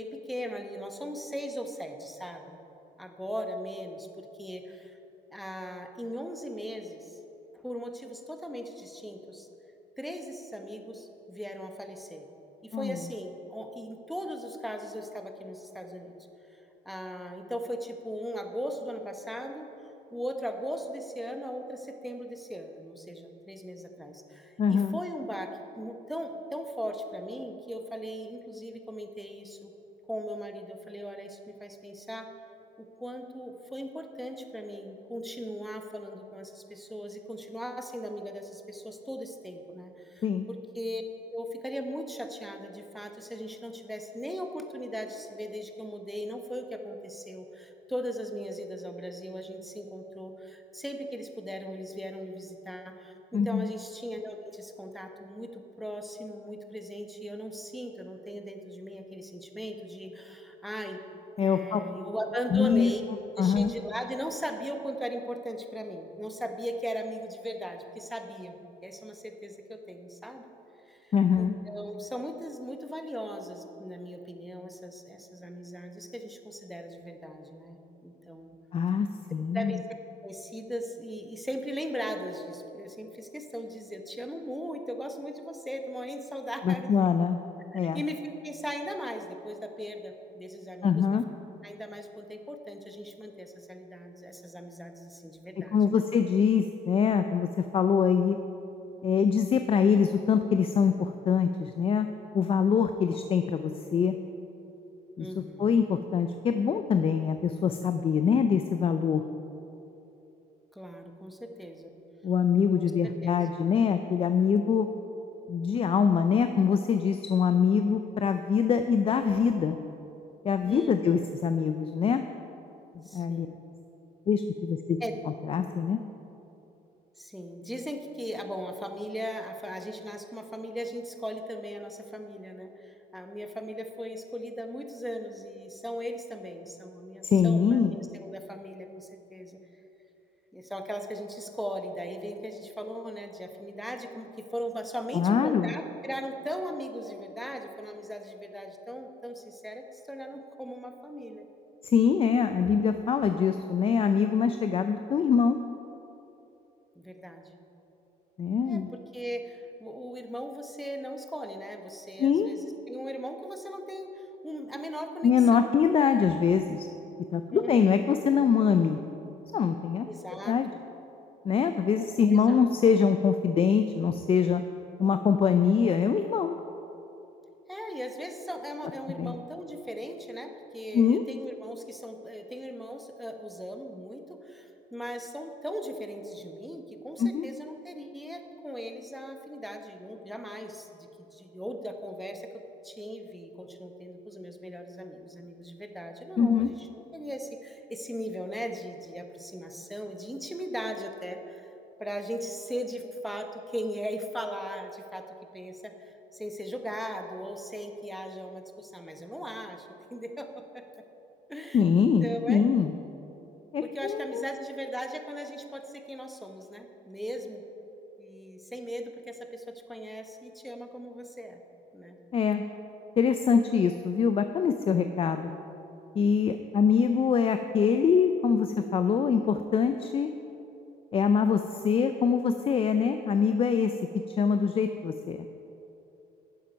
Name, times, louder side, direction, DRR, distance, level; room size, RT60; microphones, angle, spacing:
voice 1, 0.0-2.6 3.0-5.0 5.3-7.2 7.6-9.5 10.0-12.3 12.6-16.1 16.5-19.7 20.1-29.7 30.1-32.3 32.8-41.0 41.3-61.0 61.4-63.0 63.4-70.4 70.9-78.6 79.5-79.8 80.2-87.1 87.8-91.2 91.6-96.0 105.2-105.8 110.7-111.9 112.8-112.9 113.2-113.6 120.6-121.2 123.0-123.6 125.0-125.2 127.2-139.6 140.5-151.4 157.0-157.6 158.7-166.2 167.5-168.0 170.1-170.8 172.2-172.7 177.7-192.5 192.8-201.7 202.0-210.8 211.5-212.6 213.8-217.6 218.2-221.6 221.9-222.2 226.8-226.9, equal, ahead, 4 dB, 0.9 m, -38 dB
voice 2, 24.6-25.0 40.2-40.5 53.3-53.7 61.4-61.8 62.5-62.9 63.4-63.7 71.1-71.5 78.7-79.8 86.6-87.4 87.7-88.0 90.8-91.2 95.6-98.4 99.0-102.1 102.3-104.2 105.2-109.2 112.2-114.9 115.5-119.8 120.4-122.2 122.9-123.5 124.3-125.0 125.5-126.0 137.2-137.9 145.1-145.7 151.8-155.6 158.4-158.9 162.2-162.5 165.2-166.9 167.3-169.0 169.5-170.1 170.5-170.7 171.4-174.6 175.0-176.6 179.1-179.3 180.9-181.2 187.2-187.5 196.4-196.7 211.7-213.0 213.7-214.4 222.3-222.6 223.2-225.5 226.2-230.3 231.1-235.5, left 6 dB, 35° left, 9 dB, 0.4 m, -24 dB
11.5 x 7.3 x 5.2 m, 3.0 s
cardioid pair, 110°, 17 cm